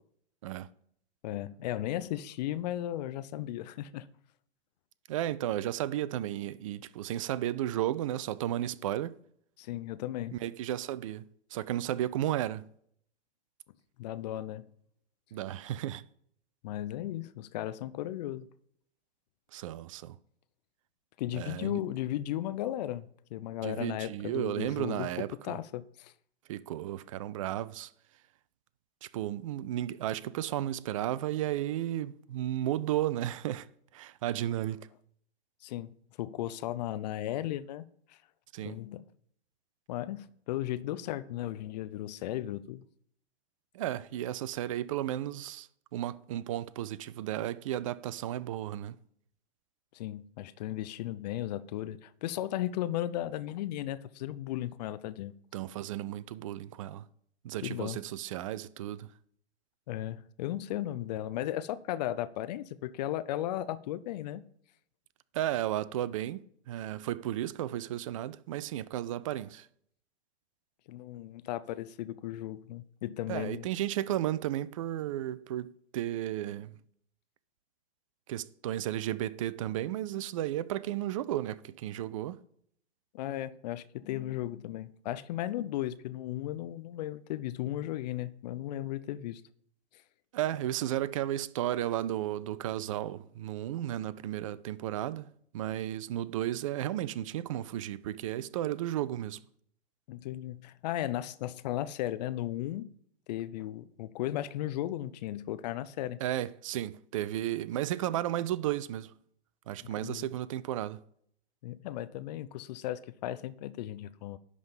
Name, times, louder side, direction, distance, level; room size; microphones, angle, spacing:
voice 1, 1.2-4.1 9.6-10.4 14.0-14.7 16.6-18.5 21.2-25.1 25.4-26.1 35.6-35.9 36.2-38.2 38.6-39.0 39.9-42.8 49.9-55.3 57.6-58.0 59.9-64.4 70.9-73.7 83.1-89.4 100.1-102.9 103.3-106.2 109.8-110.3 111.6-114.4, left 13 dB, 40° left, 0.6 m, -36 dB
voice 2, 5.1-9.2 10.3-12.7 15.3-16.0 19.5-20.2 21.3-21.8 23.6-25.6 26.5-27.9 29.0-33.7 33.9-34.9 38.5-38.8 43.7-49.0 55.5-57.1 57.4-59.1 65.3-69.7 73.3-76.8 78.3-82.4 90.3-95.3 95.5-99.4 106.2-109.1 109.7-111.0, right 13 dB, 30° right, 0.4 m, -34 dB
11.0 x 3.8 x 7.2 m
figure-of-eight pair, 115°, 33 cm